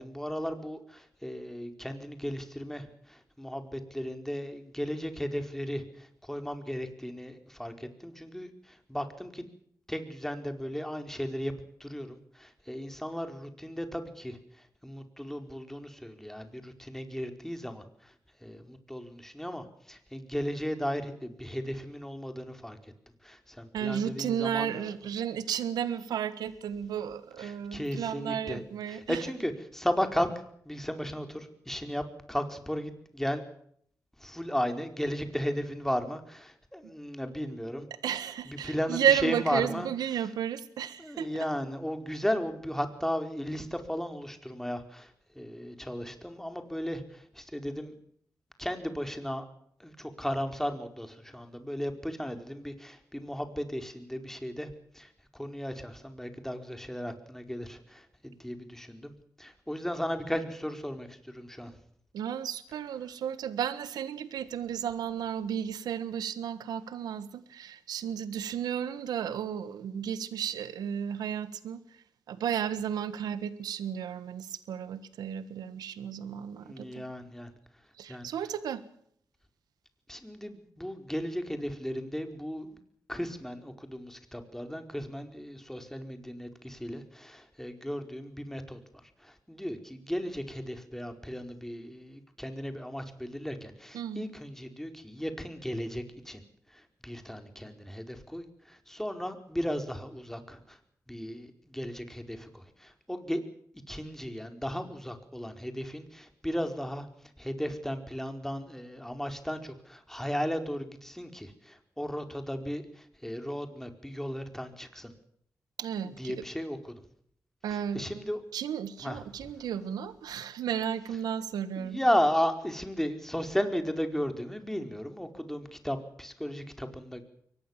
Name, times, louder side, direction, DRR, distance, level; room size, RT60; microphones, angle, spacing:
voice 1, 0.0-9.4 9.9-11.5 11.8-14.4 14.8-18.1 18.4-22.8 23.2-24.9 27.4-28.6 28.9-30.3 30.6-32.0 32.3-33.4 34.2-37.9 38.5-39.9 41.0-47.9 48.6-49.5 49.8-54.7 54.9-59.1 59.4-61.7 76.5-77.5 78.1-78.3 80.1-82.8 83.1-96.4 96.7-100.8 101.1-103.4 103.9-107.1 107.4-115.1 116.2-116.8 117.7-118.4 119.0-119.5 121.8-127.2, equal, 5° left, 6 dB, 4.7 m, -35 dB
voice 2, 23.7-29.2 38.0-41.5 62.1-71.8 72.3-77.0 78.0-78.8 93.9-94.2 115.8-116.4 117.6-118.2 118.5-122.0, right 9 dB, 85° right, 15 dB, 1.5 m, -33 dB
23.0 x 19.5 x 7.4 m, 0.67 s
supercardioid pair, 40°, 7 cm